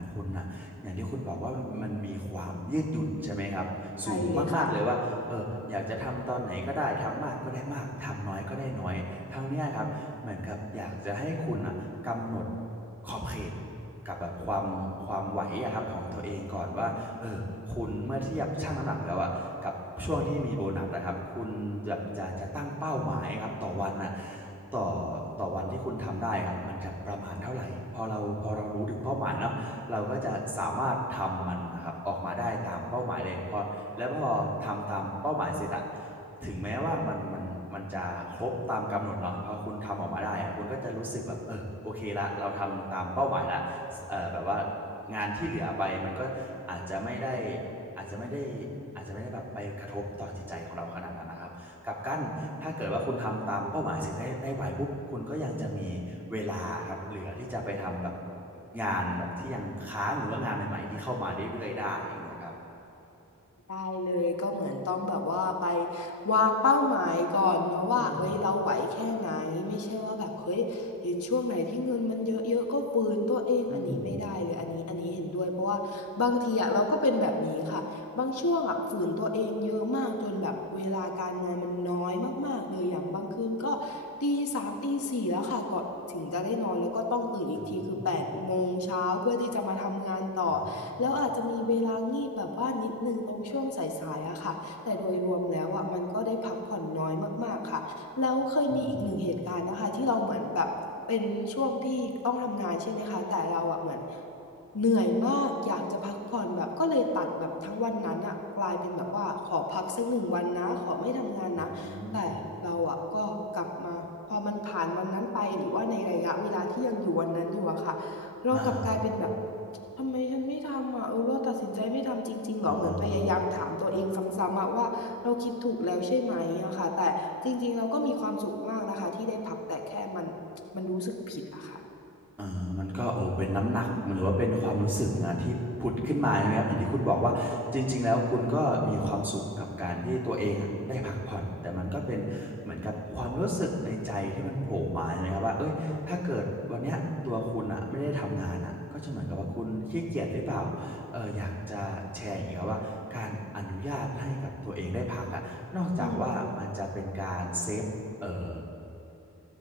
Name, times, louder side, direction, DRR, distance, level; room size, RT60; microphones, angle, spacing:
voice 1, 0.0-5.0 5.3-12.4 13.0-13.5 14.0-35.8 36.4-44.7 45.1-47.6 48.0-48.7 48.9-58.1 58.7-62.5 67.9-68.3 73.7-74.2 87.6-88.2 90.5-90.9 98.7-99.0 111.6-112.2 118.5-118.9 122.6-123.4 132.4-147.0 147.2-157.8 158.2-158.6, equal, 10° right, -3 dB, 2.4 m, -32 dB
voice 2, 4.1-4.7 63.7-85.8 86.1-100.7 101.1-104.0 104.7-119.3 120.0-130.3 130.7-131.8 156.0-156.6, left 2 dB, 85° left, 2 dB, 1.5 m, -29 dB
22.5 x 15.0 x 3.9 m, 3.0 s
head